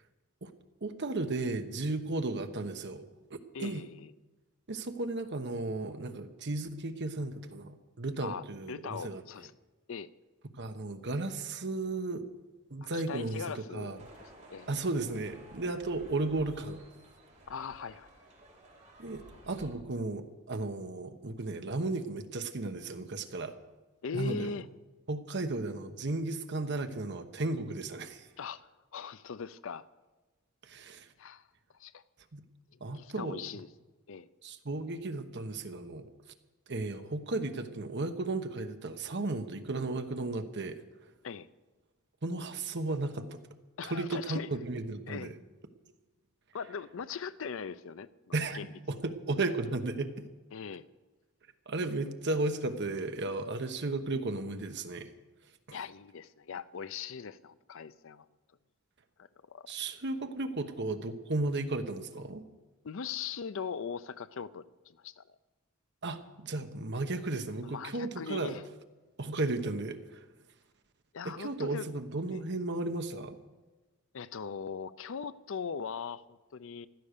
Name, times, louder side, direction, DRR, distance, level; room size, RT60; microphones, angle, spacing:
voice 1, 0.8-3.8 4.7-9.2 10.6-12.3 12.7-14.0 14.7-16.8 19.0-23.6 24.1-24.6 25.1-28.3 30.6-31.1 32.3-32.4 32.8-33.4 34.4-36.1 36.7-40.8 42.2-43.4 43.9-45.3 48.3-48.6 48.9-50.1 51.7-55.1 55.7-55.8 59.7-62.4 66.0-68.5 69.2-70.2 71.2-73.4, right 2 dB, 55° right, 8 dB, 1.1 m, -34 dB
voice 2, 3.5-4.1 8.2-9.5 9.9-10.1 12.8-14.7 17.5-18.1 24.0-24.7 28.4-29.8 31.2-31.5 31.8-32.0 32.9-33.7 34.1-34.3 41.2-41.5 43.8-44.5 45.1-45.3 46.5-48.1 48.5-48.7 50.5-50.9 55.7-58.3 59.2-59.7 62.8-65.2 67.6-68.6 71.1-71.9 72.3-72.4 74.1-76.9, left 6 dB, 65° left, 16 dB, 0.5 m, -40 dB
sound 1, 13.9-19.7, right 1 dB, 35° right, 4.9 m, -55 dB
15.0 x 12.5 x 6.7 m, 1.2 s
head